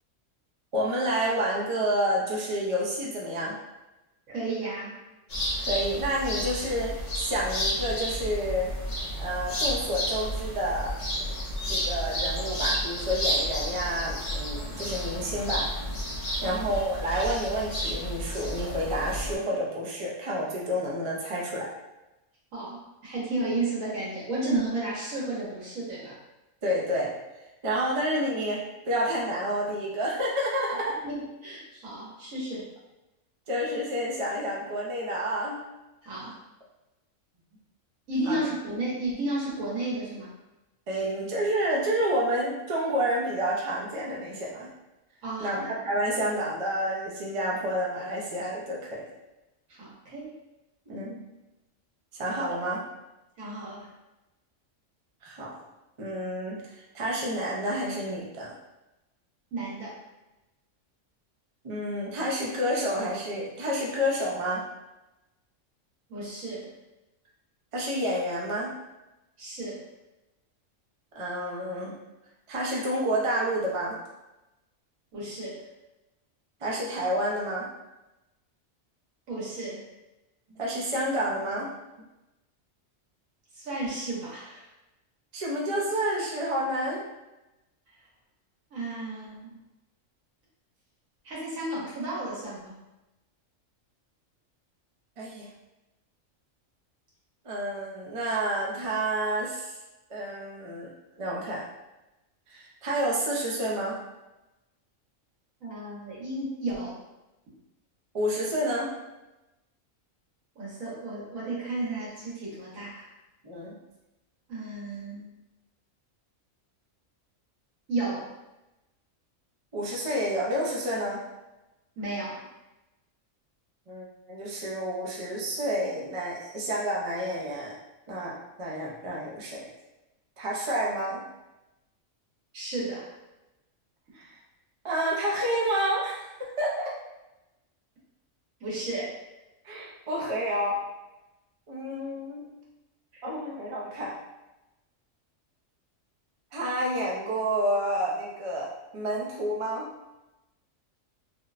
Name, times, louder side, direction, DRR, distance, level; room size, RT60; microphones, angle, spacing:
voice 1, 0.7-3.6 5.6-8.7 9.2-11.4 11.7-15.7 16.4-21.7 26.6-27.1 27.6-28.6 28.9-31.0 33.5-35.6 38.3-38.4 40.9-44.7 45.4-49.1 50.9-51.2 52.1-52.9 55.2-55.6 56.0-58.5 61.6-64.6 67.7-68.7 71.1-72.0 72.5-74.0 76.6-77.7 80.6-81.7 85.3-87.0 95.2-95.5 97.4-99.7 100.1-100.9 101.2-101.6 102.5-104.0 108.1-108.9 113.4-113.8 119.7-121.3 123.9-127.7 128.1-129.7 130.4-131.2 134.1-134.4 134.8-136.9 139.6-140.8 141.7-142.5 143.2-144.1 146.5-149.9, equal, 60° right, -4 dB, 0.3 m, -29 dB
voice 2, 4.3-5.0 16.4-16.7 22.5-26.2 31.0-32.7 36.0-36.4 38.1-40.3 45.2-45.7 49.7-50.3 53.4-53.9 59.5-59.9 66.1-66.7 69.4-69.8 75.1-75.6 79.3-79.8 83.5-84.7 88.7-89.6 91.2-92.8 105.6-107.0 110.6-113.0 114.5-115.3 117.9-118.3 122.0-122.4 132.5-133.0 138.6-139.1, right 2 dB, 90° right, -6 dB, 1.3 m, -33 dB
sound 1, 5.3-19.3, equal, 65° left, 0.4 m, -31 dB
2.9 x 2.0 x 2.4 m, 0.99 s
omnidirectional pair, 1.3 m